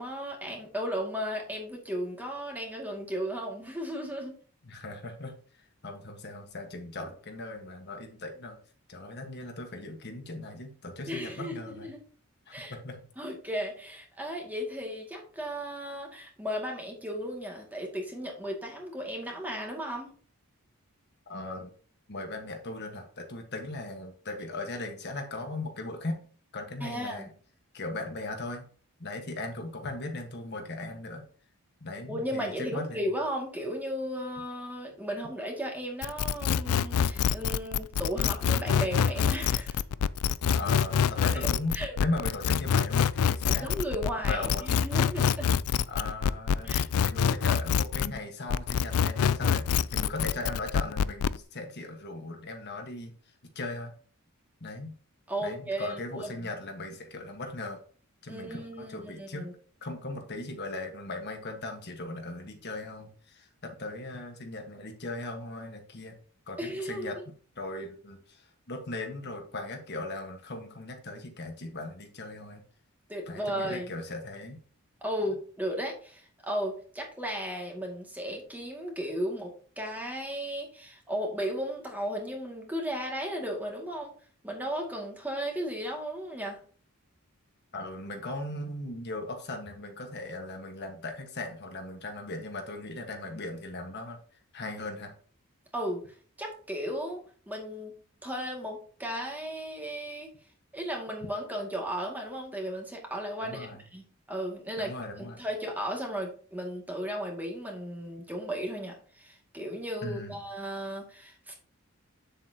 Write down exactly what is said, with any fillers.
Ờ, An ủa lộn mà em của trường có đang ở gần trường không? Không không sao không sao, chừng chọn cái nơi mà nó yên tĩnh đâu. Trời ơi, tất nhiên là tôi phải dự kiến chuyện này chứ, tổ chức sinh nhật bất ngờ mà. Ok. Ê, vậy thì chắc ờ, mời ba mẹ trường luôn nhờ, tại tiệc sinh nhật mười tám của em đó mà đúng không? Ờ, Mời ba mẹ tôi luôn hả? Tại tôi tính là tại vì ở gia đình sẽ là có một cái bữa khác, còn cái này À, là kiểu bạn bè thôi. Đấy thì An cũng có quen biết nên tôi mời cả An nữa. Đấy ủa nhưng mà thì vậy trước thì có mắt kỳ quá không? Kiểu như ờ, mình không để cho em đó ừm, tụ họp với bạn bè của em Ờ, thật ra tôi cũng, nếu mà mình tổ chức như vậy đúng không, thì sẽ giống người ngoài. vào một ờ, thì mình sẽ chọn một cái ngày sau sinh nhật này sau đấy thì mình có thể cho em nó chọn là mình sẽ chịu rủ em nó đi, đi chơi thôi. Đấy. Ok Đấy còn cái vụ sinh luôn. nhật là mình sẽ kiểu là bất ngờ, chứ mình không có chuẩn bị trước, Ừm, không có một tí, chỉ gọi là mảy may quan tâm, chỉ rủ là ở đi chơi không, sắp tới ờ, sinh nhật này đi chơi không thôi là kia. Còn cái vụ sinh nhật rồi đốt nến rồi quà các kiểu là không không nhắc tới gì cả, chỉ bảo là đi chơi thôi. tuyệt Đấy tôi nghĩ là vời. kiểu sẽ thế. Ừ, được đấy. Ừ, chắc là mình sẽ kiếm kiểu một cái ồ biển Vũng Tàu, hình như mình cứ ra đấy là được mà đúng không? Mình đâu có cần thuê cái gì đâu đúng không nhỉ? Ờ, mình có nhiều option này, mình có thể là mình làm tại khách sạn hoặc là mình ra ngoài biển, nhưng mà tôi nghĩ là ra ngoài biển thì làm nó hay hơn ha. Ừ, chắc kiểu mình thuê một cái, ý là mình vẫn cần chỗ ở mà đúng không? Tại vì mình sẽ ở lại qua Đúng đêm rồi, mà. Ừ, nên là đúng rồi, đúng mình rồi. thuê chỗ ở xong rồi mình tự ra ngoài biển mình chuẩn bị thôi nha. Kiểu như Ừ. ờ,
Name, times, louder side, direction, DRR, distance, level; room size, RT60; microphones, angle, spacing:
voice 1, 0.0-4.3 11.1-12.0 12.5-12.7 13.2-20.1 26.8-27.3 32.1-39.8 41.3-41.5 41.7-42.0 43.5-45.5 46.6-46.9 55.3-56.5 58.3-59.5 66.6-67.2 73.1-73.9 75.0-84.1 84.4-86.6 95.7-96.0 96.4-97.9 98.2-100.3 100.7-103.7 103.9-104.9 105.4-111.5, equal, 10° right, 0 dB, 2.2 m, -35 dB
voice 2, 4.6-8.6 8.9-11.9 12.5-13.0 21.3-21.7 22.1-26.2 26.5-27.3 27.7-28.6 29.0-31.2 31.8-33.1 40.5-43.7 44.2-44.6 45.9-53.9 54.6-55.0 55.4-57.8 58.2-59.5 59.8-66.1 66.5-67.2 67.5-72.6 73.3-74.6 87.7-94.2 94.5-95.1 103.4-103.8 104.8-105.4 110.0-110.4, left 2 dB, 50° left, 4 dB, 1.5 m, -38 dB
sound 1, 36.0-48.2 48.5-51.4, left 7 dB, 80° left, 0.4 m, -26 dB
8.9 x 7.7 x 2.9 m, 0.43 s
head